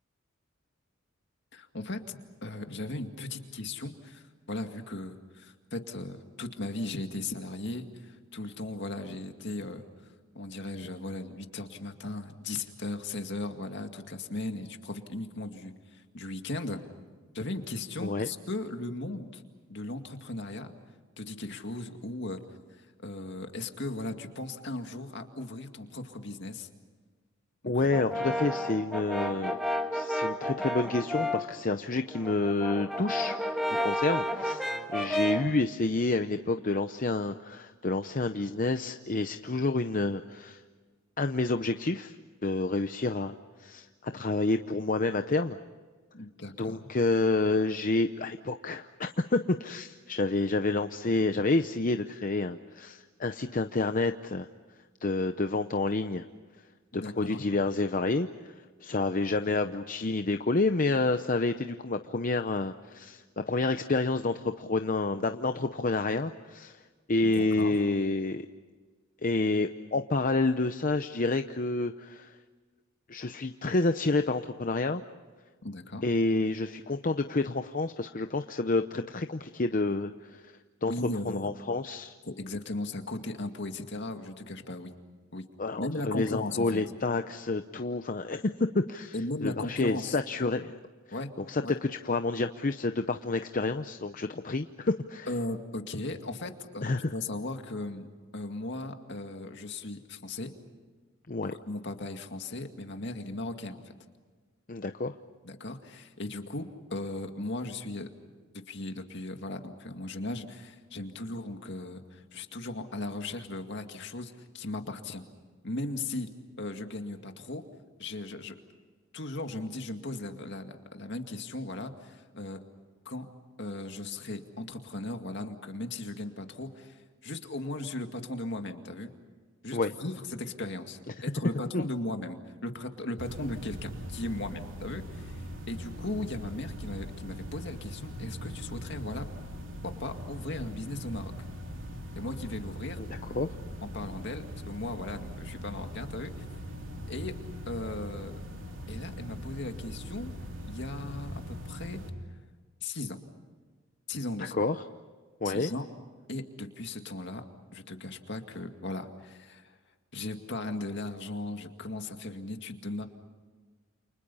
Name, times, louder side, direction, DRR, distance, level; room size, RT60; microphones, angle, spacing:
voice 1, 1.5-9.8 10.3-16.8 17.3-19.4 19.7-20.7 21.2-22.4 23.0-26.7 27.6-27.9 46.1-46.9 56.9-57.4 67.2-67.7 75.6-76.1 80.9-81.5 82.2-84.9 85.3-85.5 85.8-86.8 89.1-90.2 91.1-91.3 91.6-91.8 95.3-100.5 101.7-103.8 105.4-108.1 108.5-115.2 115.6-116.3 116.6-117.6 118.0-118.6 119.1-122.6 123.1-123.3 123.6-129.1 129.6-139.3 139.8-141.3 142.1-143.0 143.8-146.3 147.1-147.4 147.7-148.4 148.9-150.3 150.7-152.0 152.8-153.2 154.1-154.6 155.4-155.9 156.3-157.4 157.7-159.8 160.1-163.1, left 2 dB, 60° left, 6 dB, 2.1 m, -37 dB
voice 2, 27.6-29.6 29.9-33.4 33.8-40.6 41.2-42.1 42.4-43.3 43.6-45.6 46.6-54.5 55.0-56.2 56.9-58.5 58.8-66.8 67.1-68.5 69.2-72.3 73.1-75.0 76.0-80.4 80.8-80.9 81.2-82.1 85.6-88.4 88.7-89.1 89.4-90.7 91.5-91.6 91.9-95.3 96.8-97.1 101.3-101.5 104.7-105.1 129.7-129.9 131.7-131.8 143.0-143.5 154.5-154.8 155.4-155.7, left 3 dB, 40° left, 8 dB, 0.7 m, -29 dB
Brass instrument, 27.9-31.6 31.9-35.6, equal, ahead, 1.6 m, -32 dB
sound 1, 133.2-152.1, equal, 65° right, 3.6 m, -41 dB
29.5 x 29.0 x 5.6 m, 1.4 s
head